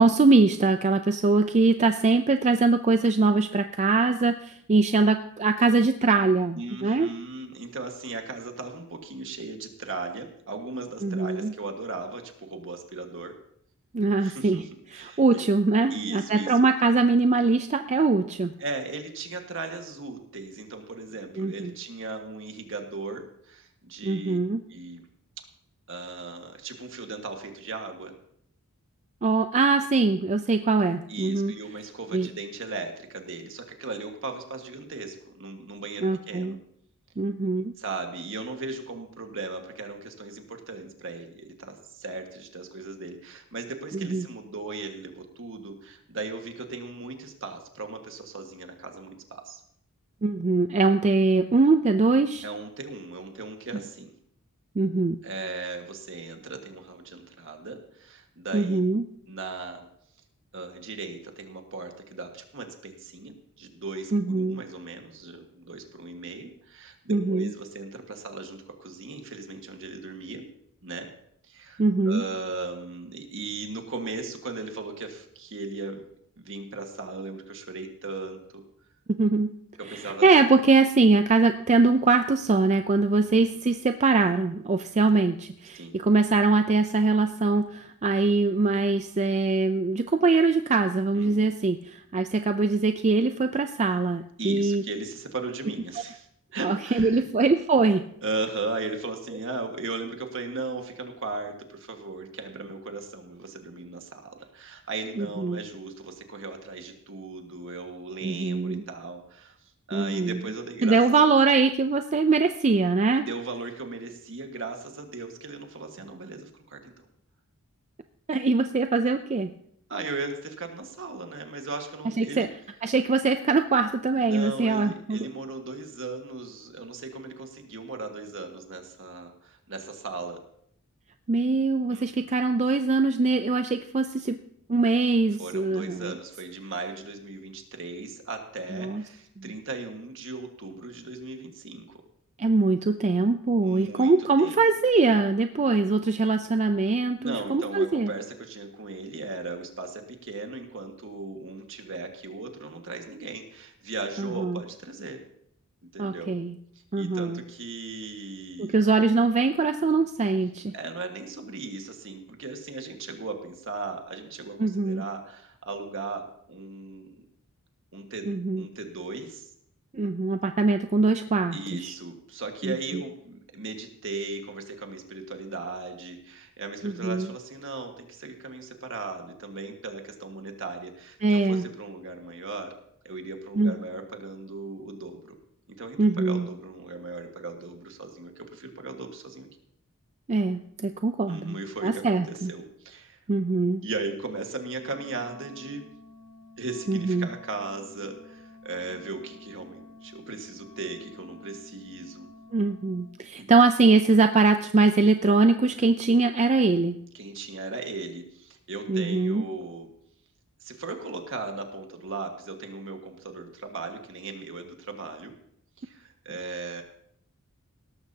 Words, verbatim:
Consumista, aquela pessoa que tá sempre trazendo coisas novas pra casa, enchendo a a casa de tralha, né. Uhum. Então, assim, a casa estava um pouquinho cheia de tralha, algumas das tralhas que Uhum. eu adorava, tipo robô aspirador. Ah, sim. Útil, né. Isso, Até pra isso. uma casa minimalista é útil. É, ele tinha tralhas úteis, então, por exemplo, ele Uhum. tinha um irrigador de, Uhum. hã, tipo um fio dental feito de água. Oh ah, sim, eu sei qual é. Isso, Uhum. e uma escova de E dente elétrica dele, só que aquilo ali ocupava um espaço gigantesco, num num banheiro pequeno. Ok. Uhum. Sabe, e eu não vejo como problema, porque eram questões importantes pra ele, ele tá certo de ter as coisas dele. Mas depois que ele se Uhum. mudou e ele levou tudo, daí eu vi que eu tenho muito espaço, pra uma pessoa sozinha na casa é muito espaço. Uhum. É um T um, T É dois? um T um, é um T um que é assim, Uhum. eh, você entra, tem um hall de entrada, daí Uhum. na, hã, direita tem uma porta que dá tipo uma despensinha, de dois por um Uhum. mais ou menos, de dois por um e meio, depois Uhum. você entra pra sala junto com a cozinha, infelizmente é onde ele dormia, né. Uhum. Hã, e no começo quando ele falou que ia f que ele ia vim pra sala, eu lembro que eu chorei tanto. Que eu pensava É, assim porque, assim, a casa tendo um quarto só, né, quando vocês se separaram oficialmente, e Sim. começaram a ter essa relação aí mais, eh, de companheiro de casa, vamos dizer Uhum. assim. Aí você acabou de dizer que ele foi pra sala, Isso, que e ele se separou de mim, assim. Ok, ele foi, ele foi. Aham, aí ele falou assim: "Ah", eu lembro que eu falei: "Não, fica no quarto, por favor, quebra meu coração ver você dormindo na sala". Aí ele: "Não, não é Uhum. justo, você correu atrás de tudo, eu lembro e Uhum. tal". Aí depois Uhum. eu dei Te deu o graças a valor Deus aí que você merecia, né. Deu o valor que eu merecia, graças a Deus que ele não falou assim: "Ah não, beleza, fica no quarto então". E você ia fazer o quê? Ah, eu ia ter ficado na sala, né, mas eu acho que eu não Achei que ele você achei que você ia ficar no quarto também, Não, assim, ó. ele ele morou dois anos, eu não sei como ele conseguiu morar dois anos nessa nessa sala. Meu, vocês ficaram dois anos ne eu achei que fosse tipo um mês, Foram dois hã anos, foi de maio de dois mil e vinte e três até Nossa. trinta e um de outubro de dois mil e vinte e cinco. É muito tempo. E como Muito como tempo. fazia depois? Outros relacionamentos, Não, como então a fazia? conversa que eu tinha com ele era: "O espaço é pequeno, enquanto um tiver aqui, o outro não traz ninguém. Viajou? Aham. Pode trazer", Ok. entendeu. E tanto Aham. O que que os olhos não veem, o coração não sente. É, não é nem sobre isso, assim, porque, assim, a gente chegou a pensar, a gente chegou a Uhum. considerar alugar um um T um Uhum. T dois Uhum. Um apartamento com dois quartos. Isso. Só que aí Uhum. eu meditei, conversei com a minha espiritualidade, e a minha espiritualidade falou Uhum. assim: "Não, tem que seguir caminho separado", e também pela questão monetária. Se eu fosse É. pra um lugar maior, eu iria pra um lugar Hum. maior pagando o dobro. Então entre pagar o Uhum. dobro num lugar maior e pagar o dobro sozinho aqui, eu prefiro pagar o dobro sozinho aqui. É, eu concordo. Uhum, e foi o Tá que certo. aconteceu. Uhum. E aí começa a minha caminhada de ressignificar a Uhum. casa, eh, ver o que que realmente eu preciso ter, o que que eu não preciso. Uhum. Então, assim, esses aparatos mais eletrônicos, quem tinha era ele? Quem tinha era ele. Eu Uhum. tenho se for colocar na ponta do lápis, eu tenho o meu computador do trabalho, que nem é meu, é do trabalho. Eh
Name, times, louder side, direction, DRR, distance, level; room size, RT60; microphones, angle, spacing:
voice 1, 0.0-7.1 11.0-11.5 13.9-14.6 14.9-18.5 21.4-21.7 24.0-24.6 29.2-31.5 32.1-32.3 36.0-36.6 37.2-37.7 43.9-44.3 50.2-52.4 54.8-55.2 58.5-59.0 64.1-64.6 67.1-67.5 71.8-72.2 79.2-79.5 79.9-94.8 96.6-98.0 105.2-105.6 108.2-108.8 109.9-110.4 110.8-113.3 118.3-119.5 122.2-122.5 122.8-125.3 131.3-134.4 134.7-136.1 138.7-139.0 139.4-139.5 142.4-148.1 154.2-154.6 156.0-156.6 156.9-157.4 158.6-160.7 164.6-165.0 168.3-168.6 169.9-171.9 172.6-173.0 176.8-177.3 181.2-181.6 183.6-183.7 186.0-186.5 190.3-191.6 191.8-192.5 193.3-193.8 196.9-197.3 202.5-207.0 208.9-209.5, right 3 dB, 30° right, 9 dB, 0.4 m, -22 dB
voice 2, 6.5-13.4 14.2-15.4 15.9-16.5 18.6-24.4 24.7-25.0 25.4-25.5 25.9-28.1 31.1-36.6 37.8-49.6 52.4-54.1 55.2-58.8 59.3-59.9 60.5-70.5 70.8-71.1 71.5-76.1 76.4-78.6 79.8-80.3 83.2-83.7 85.7-86.0 91.1-91.5 94.4-97.3 98.2-109.6 109.9-111.2 113.2-116.9 119.9-122.5 124.1-130.4 131.9-132.3 135.4-142.0 143.6-144.1 144.4-144.6 147.2-155.2 155.9-156.3 156.9-158.8 160.7-167.2 167.9-169.5 171.5-182.7 183.0-185.3 185.7-189.5 191.3-193.2 193.8-195.9 196.6-202.3 203.3-203.5 207.1-209.9 210.6-215.3 215.8-216.8, right 3 dB, 60° right, 4 dB, 1.7 m, -37 dB
Wind instrument woodwind instrument, 194.7-203.2, left 2 dB, 20° left, 4.4 m, -50 dB
17.5 x 13.5 x 2.8 m, 0.70 s
head